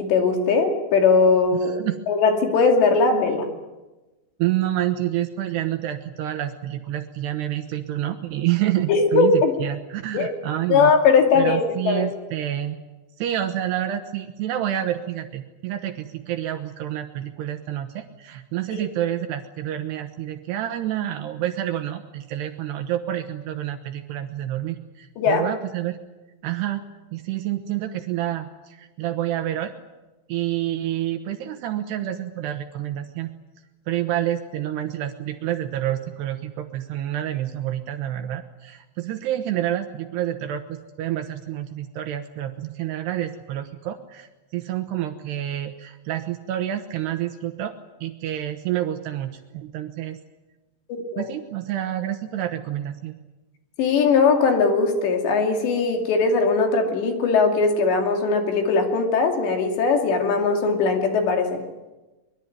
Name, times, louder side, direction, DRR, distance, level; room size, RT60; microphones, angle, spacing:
voice 1, 0.0-3.5 8.9-9.5 10.1-10.3 10.7-12.1 18.7-18.8 25.2-25.5 50.9-51.3 53.8-61.6, left 4 dB, 65° left, 4 dB, 4.5 m, -20 dB
voice 2, 1.5-2.0 4.4-10.9 11.3-12.8 13.2-26.0 26.4-26.8 27.1-29.7 30.3-33.3 33.9-47.7 48.0-50.2 51.2-53.2, right 12 dB, 75° right, 8 dB, 2.8 m, -28 dB
23.0 x 22.0 x 9.4 m, 1.1 s
omnidirectional pair, 5.6 m